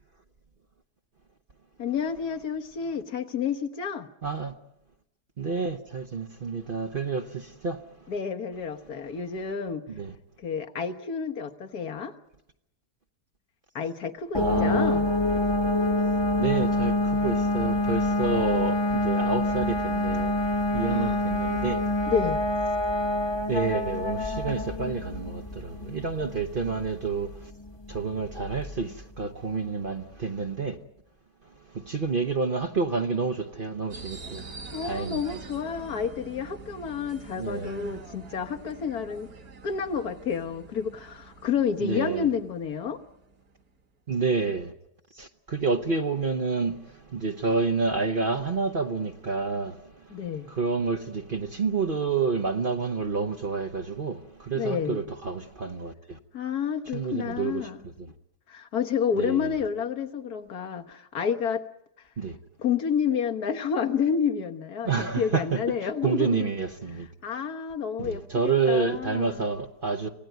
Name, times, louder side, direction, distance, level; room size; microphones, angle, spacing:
voice 1, 1.8-4.1 8.1-9.8 10.4-12.1 13.8-15.1 20.9-21.1 22.1-22.5 34.7-39.3 39.6-43.0 50.1-50.5 54.5-55.1 56.3-57.8 58.5-61.6 62.6-66.5 67.2-69.4, left 6 dB, 70° left, 1.7 m, -29 dB
voice 2, 4.2-4.5 5.4-7.2 7.6-7.8 9.9-10.1 14.4-15.0 16.4-20.3 20.7-21.8 23.5-27.3 27.9-28.9 29.2-30.8 31.9-34.4 34.8-35.2 37.4-38.0 41.8-42.3 44.1-44.7 45.2-46.8 47.1-49.7 50.6-54.2 54.5-55.9 56.9-57.7 59.2-59.5 62.2-62.3 64.8-65.6 66.0-67.1 68.0-70.1, right 4 dB, 40° right, 1.0 m, -28 dB
sound 1, 14.3-28.9, left 1 dB, 20° left, 1.2 m, -27 dB
sound 2, 33.9-43.8, right 3 dB, 65° right, 2.1 m, -45 dB
25.5 x 17.0 x 9.3 m
omnidirectional pair, 1.7 m